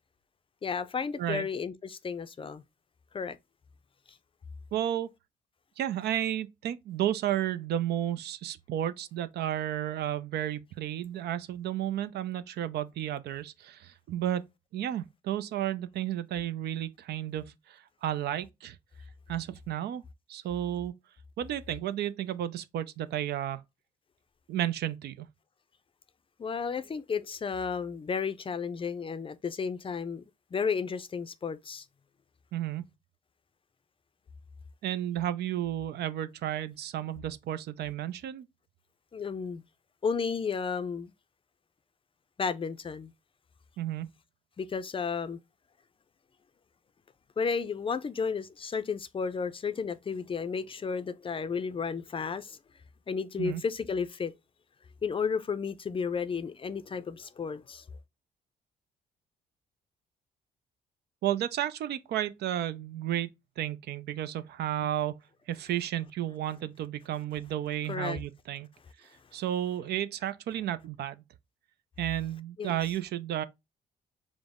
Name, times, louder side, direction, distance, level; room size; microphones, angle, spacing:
voice 1, 0.6-2.6 3.1-3.4 26.4-30.2 30.5-31.9 39.1-39.6 40.0-41.1 42.4-43.1 44.6-45.4 47.4-52.6 53.1-54.3 55.0-57.9 67.9-68.2 72.6-72.8, left 5 dB, 30° left, 0.4 m, -33 dB
voice 2, 4.7-5.1 5.8-14.4 14.7-18.8 19.3-20.0 20.3-20.9 21.4-23.6 24.5-25.3 32.5-32.9 34.8-38.5 43.8-44.1 53.4-53.6 61.2-63.3 63.6-65.2 65.5-68.7 69.0-71.2 72.0-73.5, right 11 dB, 70° right, 0.4 m, -32 dB
5.0 x 2.0 x 3.5 m
cardioid pair, 80°, 17 cm